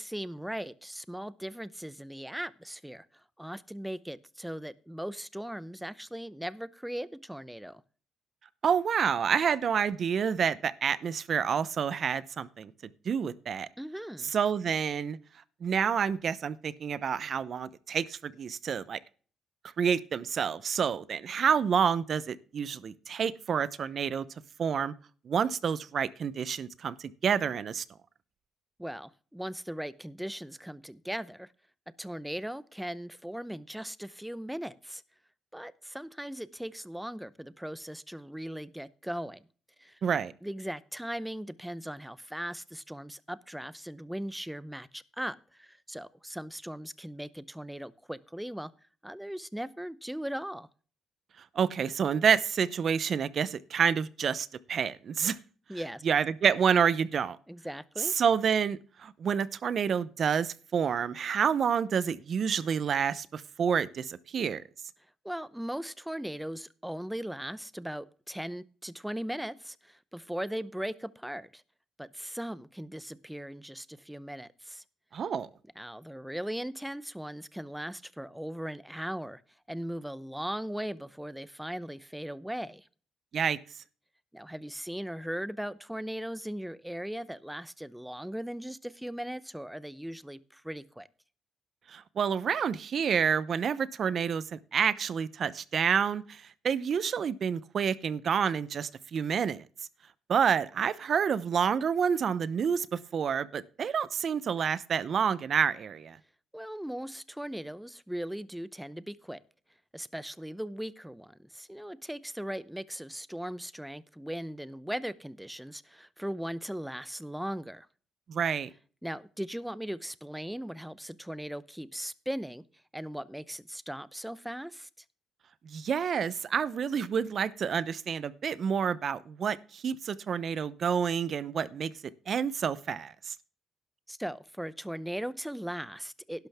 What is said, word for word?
seem right. Small differences in the atmosphere often make it so that most storms actually never create a tornado. Oh, wow. I had no idea that the atmosphere also had something to do with that. Hmm. So then now I'm guess I'm thinking about how long it takes for these to like create themselves. So then how long does it usually take for a tornado to form once those right conditions come together in a storm? Well, once the right conditions come together, a tornado can form in just a few minutes, but sometimes it takes longer for the process to really get going. Right. The exact timing depends on how fast the storm's updrafts and wind shear match up. So, some storms can make a tornado quickly, while others never do at all. Okay, so in that situation, I guess it kind of just depends. Yes, You either get one or you don't. exactly. So then, when a tornado does form, how long does it usually last before it disappears? Well, most tornadoes only last about ten to twenty minutes before they break apart, but some can disappear in just a few minutes. Oh, Now, the really intense ones can last for over an hour and move a long way before they finally fade away. yikes. Now, have you seen or heard about tornadoes in your area that lasted longer than just a few minutes, or are they usually pretty quick? Well, around here, whenever tornadoes have actually touched down, they've usually been quick and gone in just a few minutes. But I've heard of longer ones on the news before, but they don't seem to last that long in our area. Well, most tornadoes really do tend to be quick, especially the weaker ones. You know, it takes the right mix of storm strength, wind, and weather conditions for one to last longer. Right. Now, did you want me to explain what helps a tornado keep spinning and what makes it stop so fast? Yes, I really would like to understand a bit more about what keeps a tornado going and what makes it end so fast. So, for a tornado to last, it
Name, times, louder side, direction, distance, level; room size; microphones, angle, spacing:
voice 1, 0.0-7.8 13.8-14.3 28.8-31.5 32.0-35.0 35.5-39.4 39.8-40.0 40.4-48.7 49.0-50.7 55.7-56.0 57.5-58.1 65.2-71.6 72.0-74.8 75.8-79.4 79.7-82.9 84.3-91.1 106.5-109.4 109.9-117.9 119.0-122.6 122.9-124.9 134.1-136.5, equal, 5° right, 0.8 m, -38 dB
voice 2, 8.6-12.7 13.0-13.7 14.3-15.2 15.6-19.0 19.8-24.2 24.6-24.9 25.2-27.8 40.0-40.3 51.5-55.4 56.0-57.4 58.0-64.6 75.1-75.5 83.3-83.6 91.9-99.6 100.3-106.2 118.3-118.7 125.6-131.9 132.3-133.3, right 7 dB, 55° right, 0.8 m, -28 dB
11.5 x 11.0 x 3.6 m
cardioid pair, 90°, 0 cm